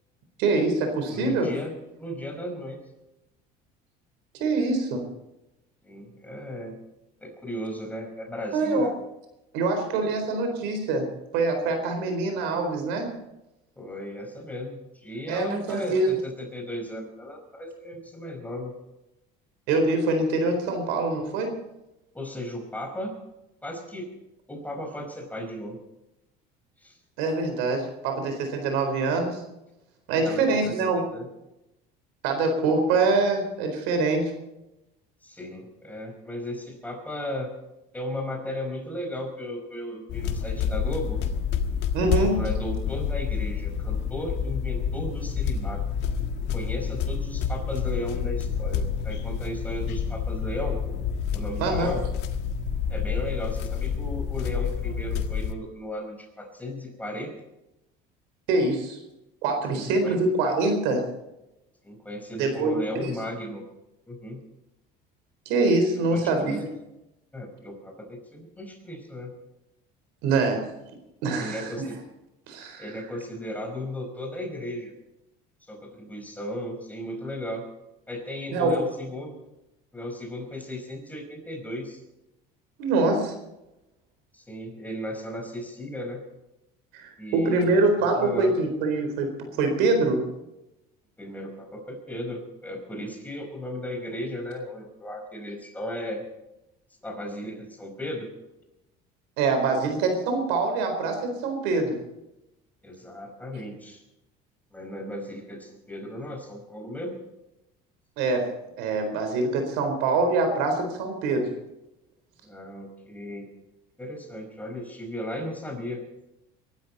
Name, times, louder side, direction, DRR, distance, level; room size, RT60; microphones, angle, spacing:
voice 1, 0.4-1.5 4.4-5.1 8.5-8.9 9.5-13.1 15.3-16.1 19.7-21.5 27.2-29.4 30.1-31.1 32.2-34.3 41.9-42.4 51.6-51.9 58.5-59.0 59.4-61.0 62.4-63.1 65.5-66.7 70.2-70.7 71.2-71.7 72.5-72.9 78.5-78.8 82.8-83.3 86.9-90.2 99.4-102.0 108.2-108.5 108.8-111.5, right 3 dB, 80° right, 5 dB, 4.3 m, -24 dB
voice 2, 1.1-1.7 2.0-2.8 5.8-6.8 7.2-8.9 13.8-18.7 22.1-23.2 23.6-24.1 24.5-25.8 26.8-27.0 30.2-30.7 31.1-31.3 35.2-37.5 37.9-41.2 42.0-45.8 46.5-50.8 51.3-52.1 52.9-57.3 59.7-60.2 61.8-63.6 64.1-64.4 66.1-66.6 67.3-69.3 71.4-71.9 72.8-74.9 75.6-77.7 78.1-79.4 79.9-82.0 84.3-86.2 87.2-88.6 91.2-96.2 97.0-98.3 102.8-104.0 104.7-107.2 112.4-113.5 114.0-116.0, left 1 dB, 10° left, 3 dB, 5.0 m, -35 dB
sound 1, 40.1-55.5, left 7 dB, 70° left, 1.6 m, -28 dB
23.0 x 13.0 x 4.2 m, 0.91 s
supercardioid pair, 110°, 19 cm